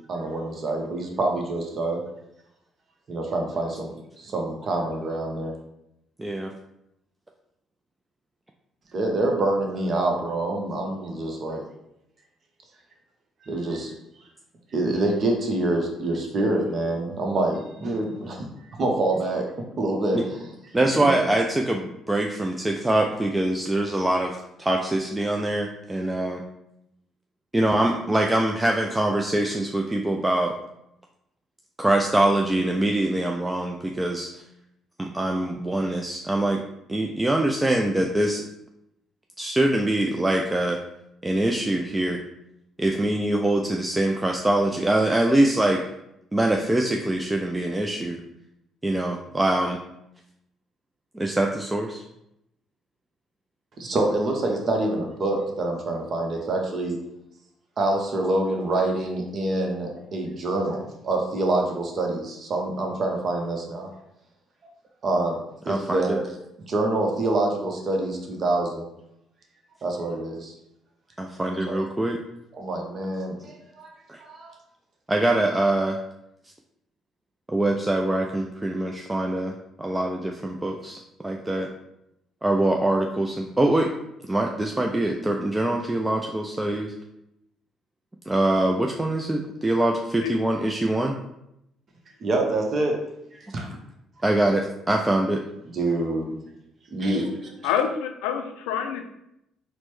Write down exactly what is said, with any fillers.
on the women's side, but he's probably just uh, you know, trying to find some some common ground there. Yeah. They're they're burning me out, bro. I'm, I'm just like, they're just they get to your your spirit, man. I'm like, dude, I'm gonna fall back a little bit. That's why I took a break from TikTok, because there's a lot of toxicity on there, and uh, you know, I'm like I'm having conversations with people about Christology, and immediately I'm wrong because I'm, I'm oneness. I'm like, you, you understand that this shouldn't be like a an issue here if me and you hold to the same Christology. At, at least like metaphysically shouldn't be an issue. You know, um, is that the source? So it looks like it's not even a book that I'm trying to find. It's actually Alistair Logan writing in a journal of theological studies. So I'm, I'm trying to find this now. Uh, I'll find it. Journal of Theological Studies two thousand. That's what it is. I'll find it real quick. I'm like, man. I got a uh, a website where I can pretty much find a, a lot of different books like that. Or well, articles. And oh, wait. Might, this might be it. Journal of Theological Studies. Uh, which one is it? Theological fifty-one, issue one? Yep, that's it. I got it. I found it. Dude. You. I was, I was trying to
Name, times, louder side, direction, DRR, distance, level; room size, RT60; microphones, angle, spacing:
voice 1, 0.1-2.0 3.1-3.9 4.2-5.5 8.9-11.6 13.4-13.9 14.7-18.4 18.8-19.5 19.8-20.3 20.9-21.2 53.8-57.0 57.8-60.8 61.0-63.9 65.0-65.4 65.7-66.2 66.7-68.9 69.8-70.5 72.5-73.9 74.2-74.5 92.2-93.0 93.3-93.7 95.7-96.4 96.9-97.3, right 2 dB, 50° right, 2 dB, 0.8 m, -26 dB
voice 2, 6.2-6.5 20.1-20.2 20.7-26.4 27.5-30.5 31.8-34.4 35.0-36.6 36.9-38.4 39.4-40.8 41.2-42.2 42.8-45.8 46.3-48.2 48.8-49.8 51.1-52.0 65.7-66.2 71.2-72.2 74.1-74.2 75.1-76.0 77.5-81.7 82.4-83.9 84.3-86.9 88.3-91.2 94.2-95.4, right 1 dB, 15° right, 2 dB, 0.4 m, -24 dB
voice 3, 97.6-99.1, left 8 dB, 75° left, 6 dB, 0.3 m, -27 dB
4.2 x 2.1 x 3.1 m, 0.82 s
hypercardioid pair, 50°, 0 cm